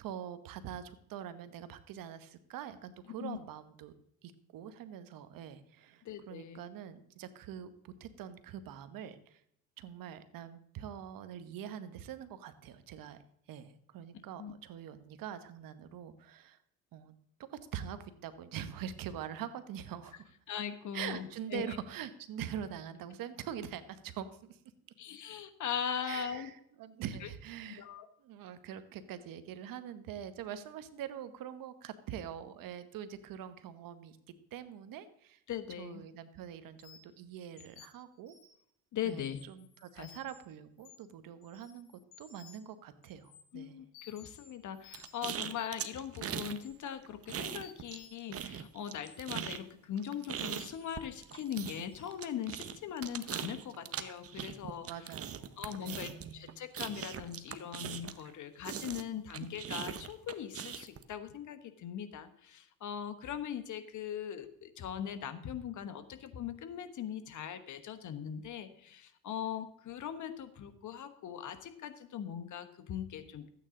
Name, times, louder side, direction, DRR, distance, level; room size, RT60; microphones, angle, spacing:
voice 1, 0.0-3.9 4.2-9.4 9.8-13.2 13.5-16.6 16.9-17.1 17.4-20.3 20.9-24.6 26.0-27.9 28.2-34.2 34.5-35.4 35.8-38.4 39.0-41.9 42.2-43.8 54.8-56.6, right 9 dB, 65° right, 11 dB, 1.1 m, -44 dB
voice 2, 6.0-6.6 14.4-14.5 20.5-21.8 25.0-26.5 27.2-27.3 27.7-28.1 35.5-36.0 38.9-39.4 40.0-40.1 43.5-54.9 55.6-73.5, left 9 dB, 50° left, 9 dB, 1.2 m, -40 dB
sound 1, 36.8-37.1 37.5-38.6 39.0-40.4 40.8-41.1 41.4-42.7 43.0-43.4 43.9-46.0 46.5-46.7 47.3-49.5 50.2-52.1, left 8 dB, 75° left, 5.0 m, -57 dB
sound 2, 44.9-46.6 46.9-48.0 48.3-58.3 58.6-61.0, right 9 dB, 40° right, 0.8 m, -40 dB
13.5 x 8.9 x 3.8 m, 0.70 s
supercardioid pair, 90°, 37 cm